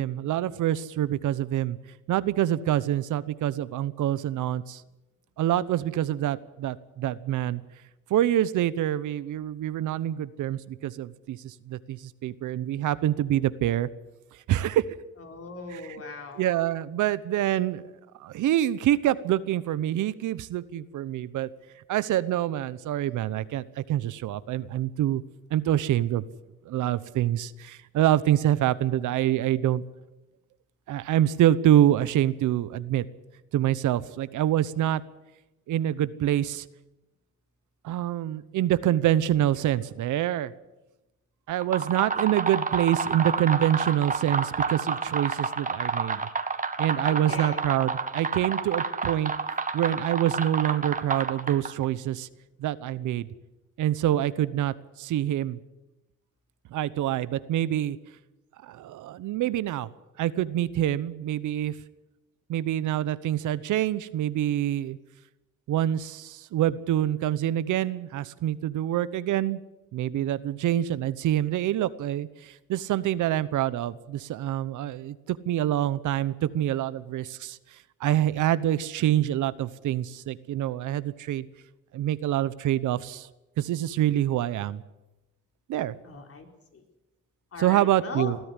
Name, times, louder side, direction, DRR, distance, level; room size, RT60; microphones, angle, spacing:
voice 1, 0.0-1.8 2.1-4.8 5.4-7.6 8.1-13.9 14.5-14.8 15.7-16.0 16.4-17.9 18.2-21.5 21.9-25.2 25.5-26.2 26.6-29.8 30.9-33.0 33.5-35.0 35.7-36.6 37.8-40.5 41.5-46.3 46.8-49.3 49.7-52.3 52.6-53.3 53.8-55.6 56.7-58.0 58.6-59.9 60.2-61.7 62.5-65.0 65.7-69.6 69.9-77.6 78.0-81.4 81.9-83.3 83.6-84.8 85.7-86.0 87.6-88.4, right 12 dB, 80° right, 17 dB, 1.0 m, -26 dB
voice 2, 15.2-16.5 47.1-47.6 86.0-86.5 86.7-86.8 87.5-88.3, left 4 dB, 50° left, 4 dB, 4.3 m, -38 dB
sound 1, 41.5-51.8, right 4 dB, 25° right, 1.8 m, -29 dB
21.0 x 14.0 x 9.8 m, 1.0 s
cardioid pair, 90°, 30 cm